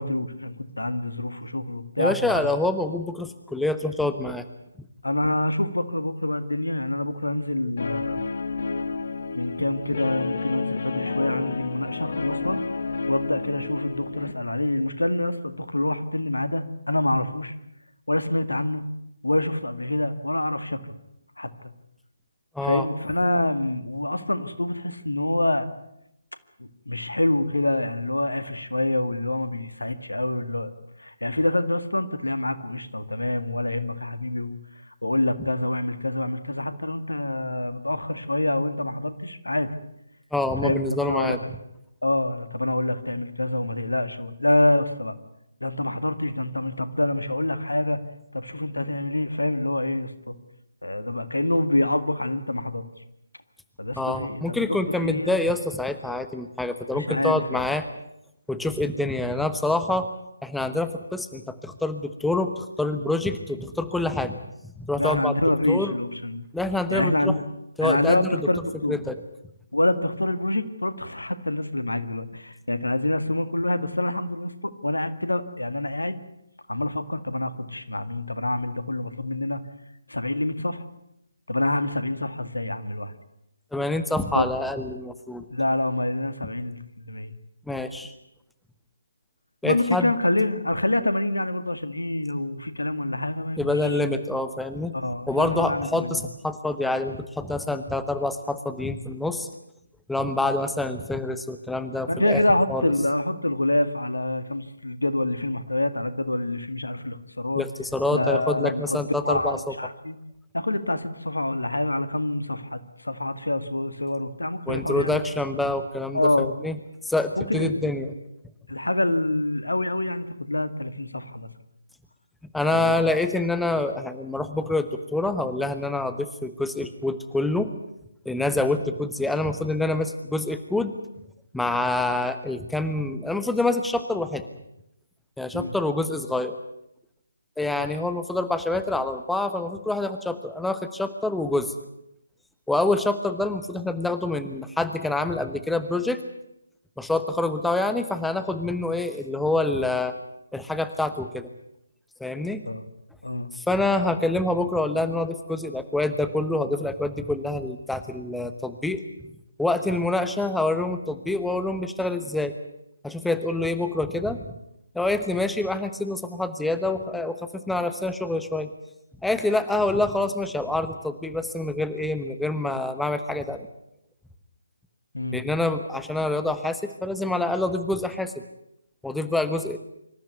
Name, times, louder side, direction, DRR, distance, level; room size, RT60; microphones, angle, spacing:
voice 1, 0.0-2.3 5.0-8.2 9.4-12.6 13.1-17.5 18.1-18.8 19.2-20.8 21.4-21.5 22.6-25.7 26.6-30.7 31.0-34.6 35.0-39.7 40.6-41.5 42.0-45.1 45.6-48.0 48.3-50.3 50.8-52.9 53.8-55.4 56.9-57.6 65.0-66.5 66.9-67.4 67.8-69.0 69.7-76.2 76.7-79.6 80.1-80.8 81.5-83.1 84.3-84.5 85.5-87.3 89.6-94.0 94.9-96.2 102.1-107.6 108.1-109.0 109.2-110.2 110.5-115.2 116.1-116.5 117.4-117.9 118.7-121.5 122.7-123.0 135.5-135.7 152.7-152.9 153.2-153.5 175.1-175.4, left 1 dB, 75° left, 11 dB, 2.0 m, -26 dB
voice 2, 2.0-4.4 22.5-22.9 40.3-41.4 54.0-57.9 58.5-60.1 60.4-64.4 64.8-65.3 65.7-65.9 66.5-67.4 67.8-68.4 68.9-69.2 83.7-85.4 87.7-88.2 89.6-90.1 93.6-94.9 95.3-99.5 100.1-102.4 102.7-102.9 107.5-109.7 114.7-116.8 117.0-118.1 122.5-127.7 128.2-130.9 131.5-134.4 135.4-136.6 137.6-141.7 142.7-146.2 147.0-150.2 150.5-151.5 152.2-152.6 153.5-159.0 159.6-162.5 163.0-164.4 164.9-168.7 169.2-173.7 175.3-178.4 179.0-179.8, left 2 dB, ahead, 9 dB, 1.0 m, -26 dB
Guitar, 7.8-14.3, left 4 dB, 50° left, 1.2 m, -30 dB
25.5 x 13.5 x 9.4 m, 0.80 s
figure-of-eight pair, 145°, 0 cm